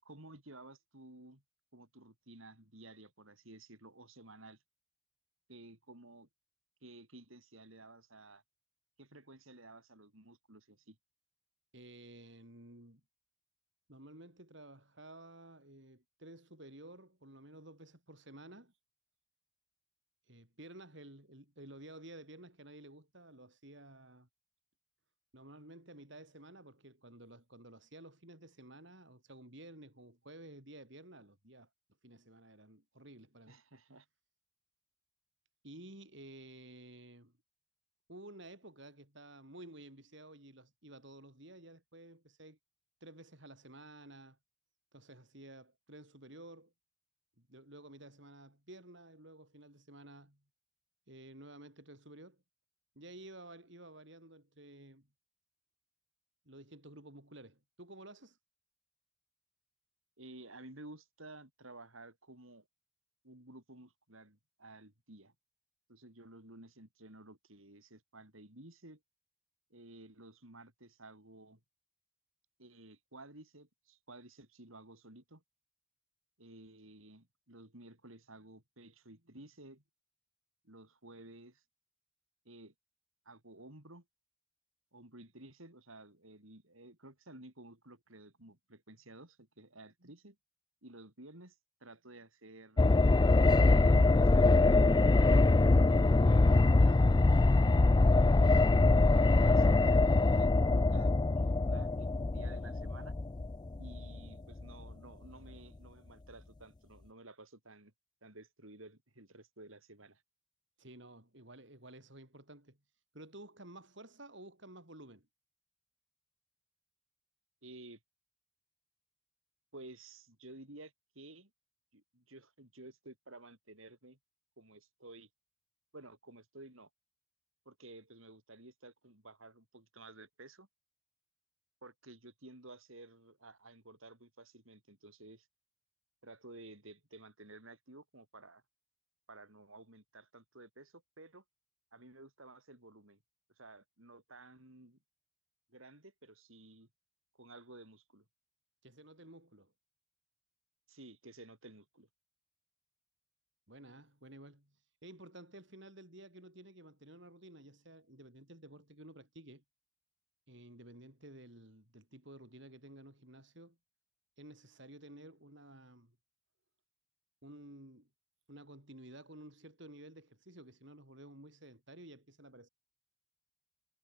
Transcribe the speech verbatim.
¿Cómo llevabas tú como tu rutina diaria, por así decirlo, o semanal? ¿Qué, cómo, qué, qué intensidad le dabas a, qué frecuencia le dabas a los músculos y así? En- Normalmente trabajaba eh, tren superior por lo menos dos veces por semana. Eh, piernas, el, el, el odiado día de piernas que a nadie le gusta, lo hacía normalmente a mitad de semana, porque cuando lo, cuando lo hacía los fines de semana, o sea, un viernes o un jueves, día de piernas, los días, los fines de semana eran horribles para mí. Y eh, hubo una época que estaba muy, muy enviciado y los, iba todos los días, ya después empecé a ir tres veces a la semana, entonces hacía tren superior, lu- luego a mitad de semana pierna y luego final de semana eh, nuevamente tren superior. Y ahí iba, vari- iba variando entre los distintos grupos musculares. ¿Tú cómo lo haces? Eh, a mí me gusta trabajar como un grupo muscular al día. Entonces yo los lunes entreno lo que es espalda y bíceps, eh, los martes hago eh, cuádriceps, cuádriceps sí lo hago solito, eh, los miércoles hago pecho y tríceps, los jueves eh, hago hombro, hombro y tríceps, o sea, el, eh, creo que es el único músculo que le doy como frecuencia dos al, que, al tríceps, y los viernes trato de hacer eh, bíceps y así, como que por cada grupo muscular en un día de la semana y pues no, no, no me, no me maltrato tanto, no, no me la paso tan, tan destruido el, el resto de la semana. Sí, no, igual, igual eso es importante. ¿Pero tú buscas más fuerza o buscas más volumen? Eh, pues yo diría que yo, yo, yo estoy para mantenerme como estoy, bueno, como estoy no, porque pues me gustaría estar con, bajar un poquito más de peso, porque yo tiendo a hacer, a, a engordar muy fácilmente, entonces trato de, de, de mantenerme activo como para para no aumentar tanto de peso, pero a mí me gusta más el volumen, o sea, no tan grande, pero sí con algo de músculo. Que se note el músculo. Sí, que se note el músculo. Buena, ¿eh? Buena igual. Es importante al final del día que uno tiene que mantener una rutina, ya sea independiente del deporte que uno practique, e independiente del, del tipo de rutina que tenga en un gimnasio, es necesario tener una, un- una continuidad con un cierto nivel de ejercicio, que si no nos volvemos muy sedentarios y empiezan a aparecer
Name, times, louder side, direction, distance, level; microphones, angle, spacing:
voice 1, 0.0-1.4 1.7-4.6 5.5-6.3 6.8-8.4 9.0-11.0 33.5-34.1 60.2-62.7 63.2-65.3 65.9-69.0 69.7-71.6 72.6-75.4 76.4-79.8 80.6-81.6 82.4-82.7 83.3-84.0 84.9-90.4 90.8-91.6 91.8-92.9 93.5-95.2 99.3-103.1 103.8-107.9 108.2-110.2 117.6-118.0 119.7-121.5 121.9-124.2 124.6-125.3 125.9-126.9 127.7-130.7 131.8-135.5 136.2-138.6 139.3-141.4 141.9-143.2 143.6-145.0 145.7-146.9 147.4-148.2 150.9-152.1, right 2 dB, 75° right, 6.0 m, -54 dB
voice 2, 11.7-13.0 13.9-18.7 20.3-24.3 25.3-31.7 32.0-33.6 35.6-37.3 38.1-42.6 43.0-44.4 44.9-46.7 47.4-50.4 51.1-52.4 53.0-55.1 56.5-58.4 96.7-97.1 110.8-112.8 113.1-115.3 148.8-149.7 153.7-154.7 155.0-159.6 160.5-163.8 164.4-166.2 167.4-168.1 168.5-172.7, right 1 dB, 60° right, 5.6 m, -53 dB
sound 1, 92.8-104.6 104.9-105.0, left 2 dB, 20° left, 0.3 m, -24 dB
head